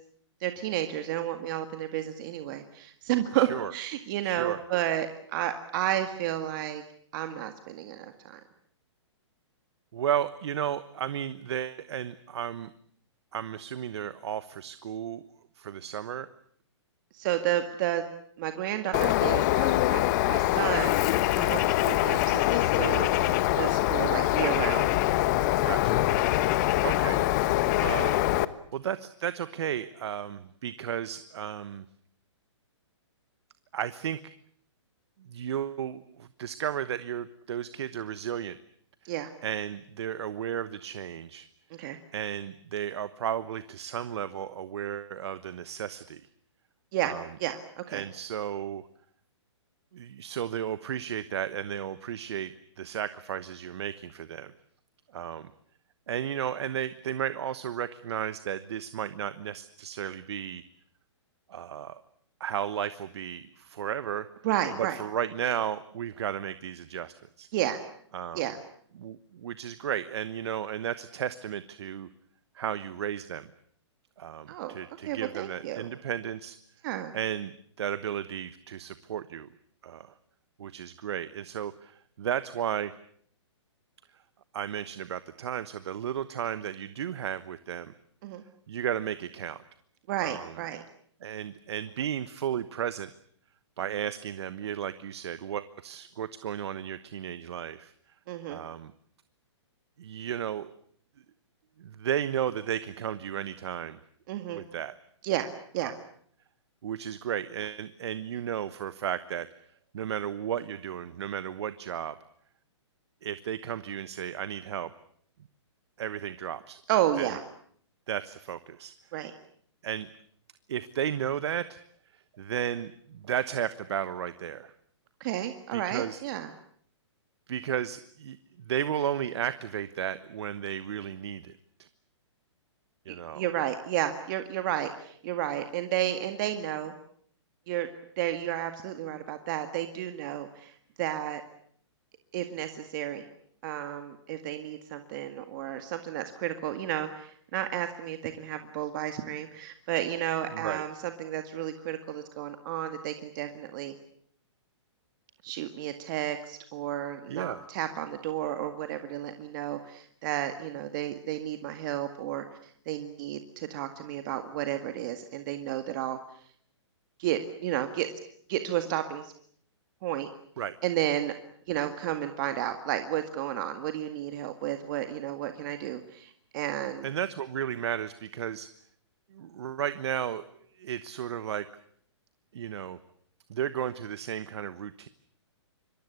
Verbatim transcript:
they're teenagers. They don't want me all up in their business anyway. So, Sure. you know, Sure. but I I feel like I'm not spending enough time. Well, you know, I mean, they and I'm I'm assuming they're off for school for the summer. So the the my granddaughter's in school, my son, he's in the school like year round. Gotcha. Okay. Well, that's that's okay, um, because um, I think you'll discover that your those kids are resilient Yeah. and they're aware of the change, Okay. and they are probably to some level aware of the necessity. Yeah. Um, Yeah. Okay. and so y- so they'll appreciate that, and they'll appreciate the sacrifices you're making for them. Um, and you know, and they they might also recognize that this might not necessarily be uh, how life will be forever, Right. but for Right. right now, we've got to make these adjustments, Yeah. um, Yeah. w- which is great. And you know, and that's a testament to how you raise them, um, Oh, to to okay. Well, give them thank that you. independence Yeah. and that ability to support you, uh, which is great. And so that's why I mentioned about the time. So the little time that you do have with them, Hmm. you got to make it count. Right. Um, Right. and and being fully present by asking them, yeah, like you said, what's what's going on in your teenage life. Hmm. Um, you know, they know that they can come to you anytime Hmm. with that. Yeah. Yeah. Um, which is great. And and you know for a fact that no matter what you're doing, no matter what job, if they come to you and say, "I need help," everything drops, Oh, and yeah. that's the focus. Right. And if they know that, then that's half the battle right there, Okay. All right. because Yeah. because y- they will only activate that when they really need it. You Y- know. You're right. Yeah. You're you're right. You're right. And they and they know. You're there. You're absolutely right about that. They do know that if necessary, um, if they need something or something that's critical, you know, not asking me if they can have a bowl of ice cream, but you know, Right. um, something that's really critical that's going on that they can definitely shoot me a text or knock Yeah. tap on the door or whatever to let me know that you know they they need my help or they need to talk to me about whatever it is and they know that I'll get you know get get to a stopping point Right. and then you know come and find out like what's going on, what do you need help with, what you know what can I do. And And that's what really matters, because right now it's sort of like, you know, they're going through the same kind of routine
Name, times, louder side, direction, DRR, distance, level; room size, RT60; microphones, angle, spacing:
voice 1, 0.4-6.8 7.1-8.4 17.1-18.0 18.4-21.0 21.4-23.1 23.6-24.9 39.0-39.3 41.8-42.0 46.9-47.1 47.4-48.0 64.4-65.0 67.5-67.8 68.3-68.6 74.5-74.7 75.1-75.9 76.8-77.1 88.2-88.4 90.1-90.8 98.3-98.6 104.3-104.6 105.2-105.5 105.7-105.9 116.9-117.4 119.1-119.3 125.2-126.5 133.3-136.9 137.7-137.9 138.2-141.4 142.3-143.2 143.6-153.9 155.4-162.5 162.9-166.2 167.2-168.1 168.5-169.3 170.0-170.3 170.8-171.3 171.7-177.1, right 12 dB, 45° right, 8 dB, 2.0 m, -32 dB
voice 2, 3.3-3.7 4.2-4.6 9.9-12.7 13.3-15.2 15.5-16.3 23.9-24.3 25.6-26.0 26.8-27.2 27.8-31.8 33.7-34.2 35.3-38.5 39.0-39.1 39.4-41.5 42.1-46.3 47.0-47.3 47.9-48.8 49.9-54.5 55.1-55.5 56.1-60.6 61.5-62.0 62.4-64.3 64.8-67.5 68.1-68.5 69.0-72.1 72.5-73.5 74.2-76.6 77.1-77.5 77.8-79.5 79.8-80.1 80.6-82.9 84.5-87.9 88.7-89.6 90.2-90.5 91.2-93.1 93.8-97.9 98.5-98.9 100.0-100.7 101.8-104.0 104.5-104.9 105.8-106.0 106.8-109.5 109.9-112.1 113.2-114.9 116.0-116.8 117.2-117.3 118.1-118.9 119.8-120.1 120.7-121.8 122.4-124.7 125.7-126.2 127.5-131.5 131.8-131.9 133.0-133.4 150.5-150.8 157.3-157.6 170.6-170.7 177.0-178.7 179.3-180.5 180.7-181.7 182.5-183.0 183.5-185.1, right 9 dB, 60° right, 14 dB, 1.2 m, -34 dB
Bird, 18.9-28.4, left 16 dB, 40° left, 1.3 m, -24 dB
26.0 x 23.0 x 8.3 m, 0.62 s
hypercardioid pair, 135°, 15 cm